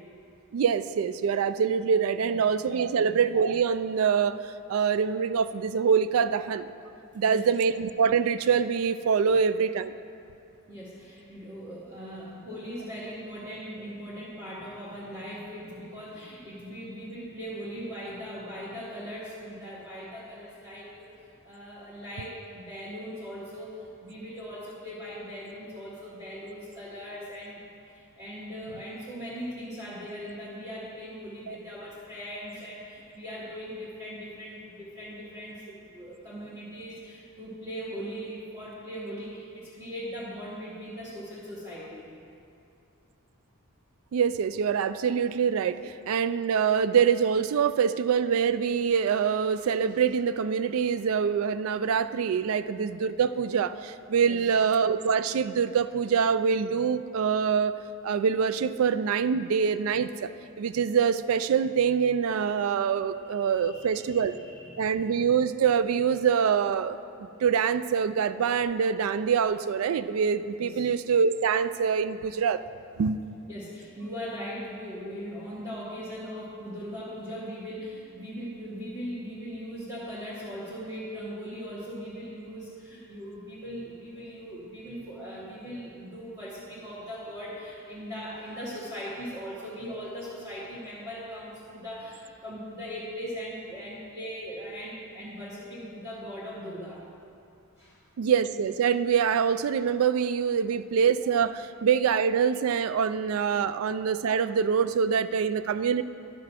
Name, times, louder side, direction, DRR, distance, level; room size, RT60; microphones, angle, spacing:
voice 1, 0.5-4.4 4.7-6.7 7.1-9.9 31.5-31.6 44.1-64.4 64.8-72.6 73.0-73.2 98.2-106.0, right 6 dB, 80° right, 13 dB, 0.3 m, -25 dB
voice 2, 10.7-21.1 21.4-27.6 27.9-42.1 54.2-54.4 63.2-64.9 70.6-70.8 73.5-97.0 97.8-98.0, equal, 15° right, -10 dB, 1.2 m, -39 dB
10.5 x 6.1 x 4.3 m, 2.6 s
head